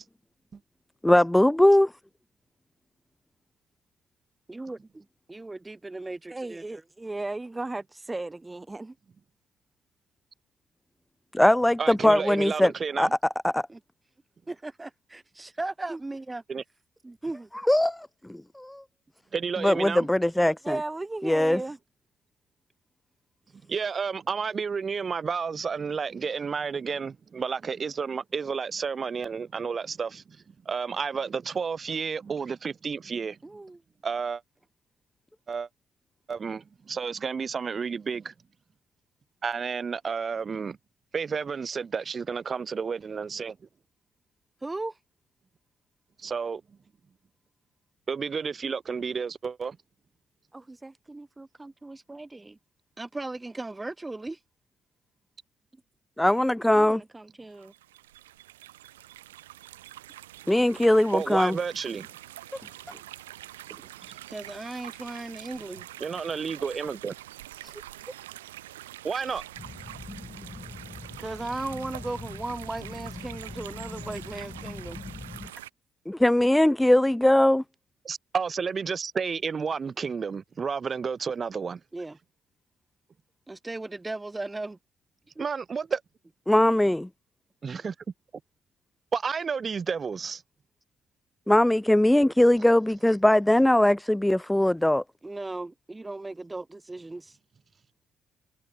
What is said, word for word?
La Boo Boo? You were you were deep in the matrix again. Yeah, you're gonna have to say it again. I like All the right, can you part hear when me he loud and said, clear now? uh, uh, uh, Shut up, Mia. Can you, can you lot hear but me with the now? British accent. Yeah, we can hear Yes. you. Yeah, um, I might be renewing my vows and like getting married again, but like an Israel, Israelite ceremony and, and all that stuff. Um, either the twelfth year or the fifteenth year. Uh, uh, um, so it's going to be something really big. And then um, Faith Evans said that she's going to come to the wedding and sing. Who? So it'll be good if you lot can be there as well. Oh, he's asking if we'll come to his wedding. I probably can come virtually. I want to I come. want to come too. Me and Keely will But why come. virtually? Because I ain't flying to England. You're not an illegal immigrant. Why not? Because I don't want to go from one white man's kingdom to another white man's kingdom. Can me and Keely go? Oh, so let me just stay in one kingdom rather than go to another one. Yeah. I stay with the devils I know. Man, what the? Mommy. But I know these devils. Mommy, can me and Keely go? Because by then I'll actually be a full adult. No, you don't make adult decisions.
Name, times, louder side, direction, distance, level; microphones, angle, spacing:
voice 1, 1.0-1.9 11.3-12.7 13.0-13.1 13.4-13.6 17.7-18.8 19.6-20.8 21.2-21.6 56.2-57.0 60.5-61.5 76.1-77.6 86.5-87.1 91.5-95.0, left 1 dB, 10° left, 0.4 m, -21 dB
voice 2, 4.5-8.9 13.7-13.8 14.5-16.4 17.0-17.5 20.6-21.8 33.4-33.8 44.6-45.0 50.5-52.6 53.0-54.4 56.8-57.7 64.3-65.9 67.6-67.8 71.2-75.0 81.9-82.2 83.5-84.8 85.4-85.5 95.2-97.4, right 2 dB, 20° right, 1.1 m, -36 dB
voice 3, 11.8-13.1 16.5-16.6 19.3-20.1 23.7-30.4 30.7-33.4 34.0-34.4 35.5-35.7 36.3-38.3 39.4-40.8 41.1-43.6 46.2-46.6 48.1-49.8 61.1-62.1 64.0-64.2 66.0-67.1 69.0-69.4 78.0-81.8 85.4-86.0 87.6-87.9 89.1-90.4, right 5 dB, 45° right, 2.2 m, -31 dB
Texture of Water, 57.5-75.7, right 14 dB, 85° right, 4.3 m, -45 dB
sound 1, 69.5-75.5, left 3 dB, 30° left, 1.5 m, -42 dB
hypercardioid pair, 45°, 0 cm